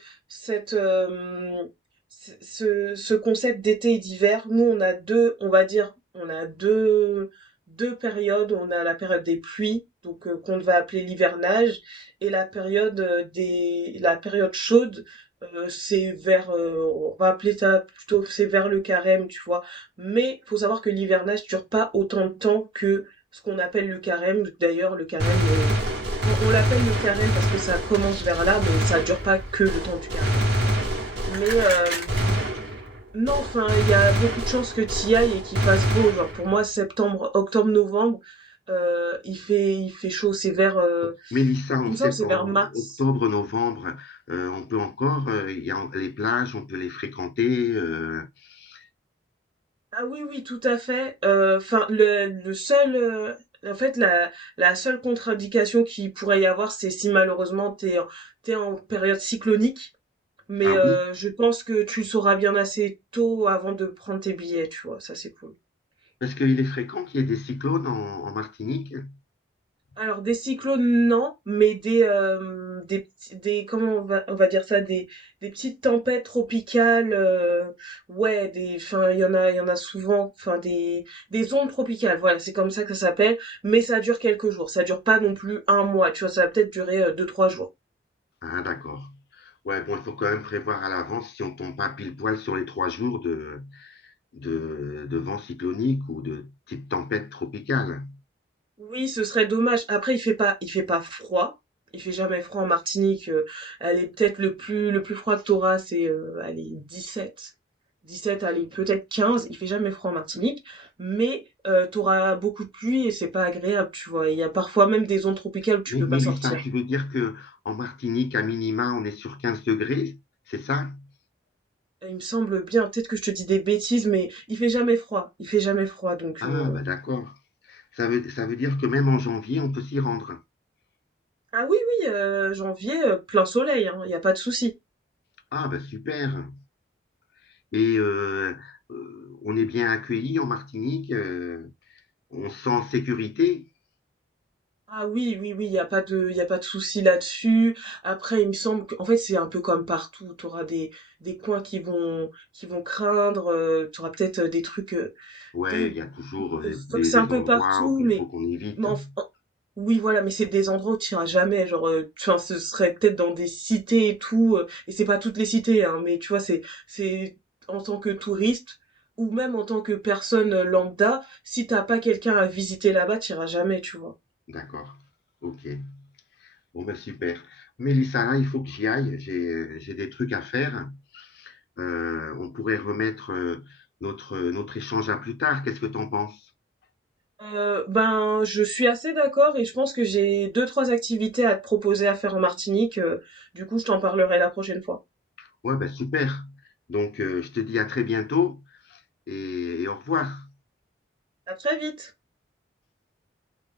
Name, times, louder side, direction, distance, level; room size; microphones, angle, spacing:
voice 1, 0.0-1.7 2.2-7.3 7.7-23.1 23.4-25.7 26.2-30.6 31.0-32.4 33.1-38.3 38.7-41.3 41.9-42.7 49.9-53.4 53.6-59.9 60.5-65.5 70.0-73.0 73.3-87.7 98.8-101.5 101.9-107.5 108.1-116.6 122.0-126.8 131.5-134.7 144.9-155.9 156.6-156.7 157.0-158.2 158.8-159.3 159.8-167.3 167.7-168.6 169.2-174.1 187.4-195.0 201.5-202.1, right 3 dB, 30° right, 0.6 m, -24 dB
Gunshot gunfire, 25.2-33.0 33.3-36.6, equal, 70° right, 0.9 m, -25 dB
voice 2, 41.3-48.8 60.6-61.0 66.2-69.2 88.4-94.0 94.3-98.2 115.9-120.2 120.5-121.0 126.4-127.4 127.7-130.4 135.5-136.6 137.7-141.7 142.3-143.7 155.5-159.1 174.5-175.0 175.4-176.0 176.7-183.6 184.0-186.4 195.4-196.5 196.9-198.6 198.9-199.0 199.3-200.5, left 4 dB, 55° left, 0.4 m, -27 dB
2.1 x 2.0 x 3.2 m
head